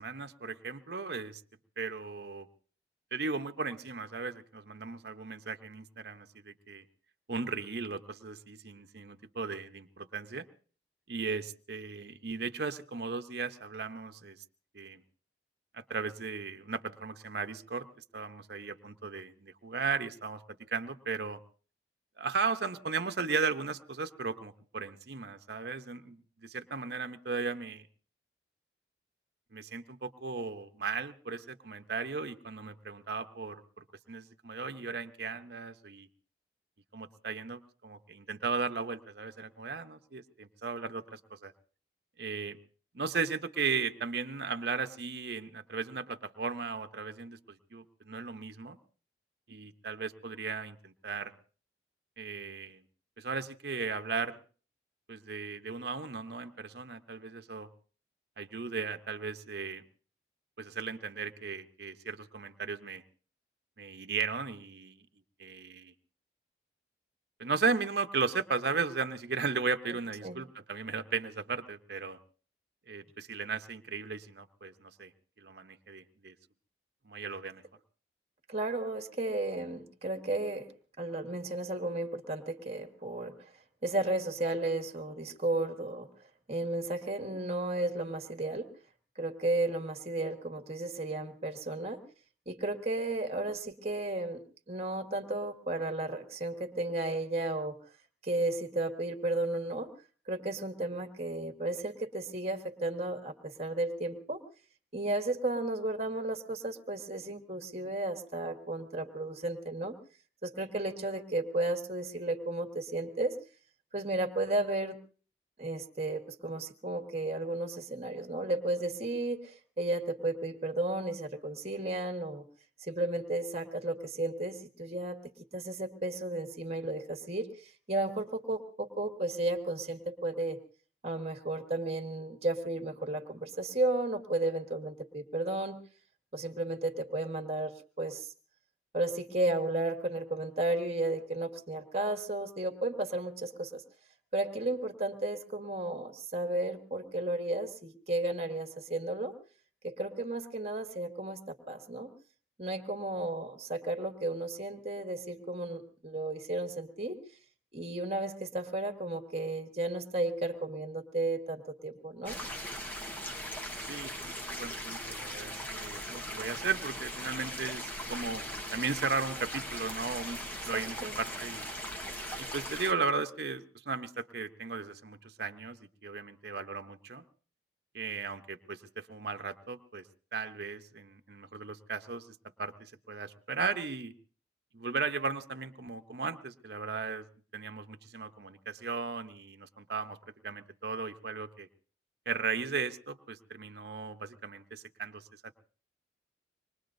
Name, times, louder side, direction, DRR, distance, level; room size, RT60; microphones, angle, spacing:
voice 1, 0.0-1.4 1.8-2.5 3.1-6.8 7.3-10.5 11.1-14.4 14.7-15.0 15.7-17.9 18.1-20.4 20.7-21.4 22.2-27.9 29.5-36.1 36.9-41.5 42.2-42.6 42.9-48.8 49.5-51.3 52.2-52.8 53.2-54.4 55.1-57.7 58.4-59.8 60.6-63.0 63.8-65.1 65.4-65.9 67.4-72.2 72.9-75.1 75.4-76.4 77.0-77.6 163.8-171.7 172.4-177.2 177.9-180.1 180.3-182.3 182.6-184.1 184.7-187.3 187.5-190.2 190.4-191.7 192.3-195.2, right 4 dB, 70° right, 8 dB, 0.8 m, -36 dB
voice 2, 78.5-83.5 83.8-86.1 86.5-88.7 89.1-92.0 92.5-97.8 98.2-99.9 100.3-104.4 104.9-109.9 110.4-113.4 113.9-115.0 115.6-122.4 122.8-130.6 131.0-135.8 136.3-138.3 138.9-143.8 144.3-149.3 149.8-152.1 152.6-157.2 157.7-162.4 170.7-171.2, right 2 dB, 35° right, 6 dB, 1.4 m, -33 dB
sound 1, 162.2-172.9, equal, 10° left, 0.9 m, -39 dB
25.5 x 21.5 x 2.6 m, 0.40 s
head